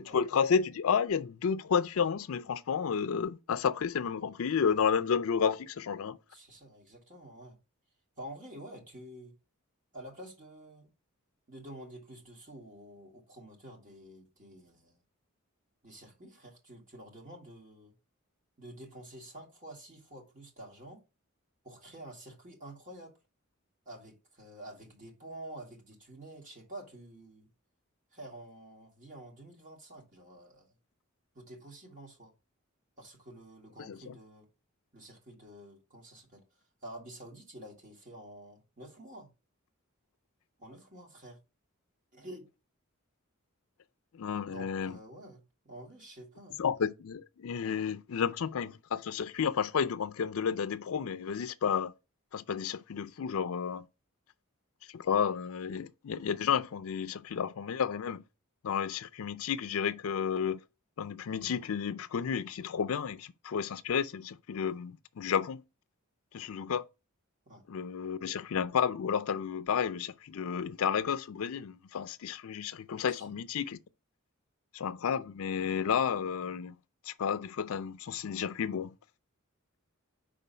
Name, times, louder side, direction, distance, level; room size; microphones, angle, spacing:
voice 1, 0.0-6.2 33.9-34.1 44.1-45.0 46.6-51.9 52.3-53.9 54.9-58.2 58.6-60.6 61.0-65.6 66.3-66.8 67.7-73.8 74.7-76.8 77.1-78.9, left 7 dB, 75° left, 0.4 m, -31 dB
voice 2, 6.3-7.6 8.2-9.3 9.9-10.9 11.5-15.0 15.8-17.9 18.6-21.0 21.6-23.2 23.9-27.5 28.1-30.7 31.3-32.3 33.0-34.5 34.9-36.4 36.8-39.3 40.6-41.4 42.1-42.5 44.5-46.6 67.5-67.6 73.1-73.4, right 1 dB, 40° right, 2.0 m, -49 dB
5.1 x 3.7 x 5.5 m
head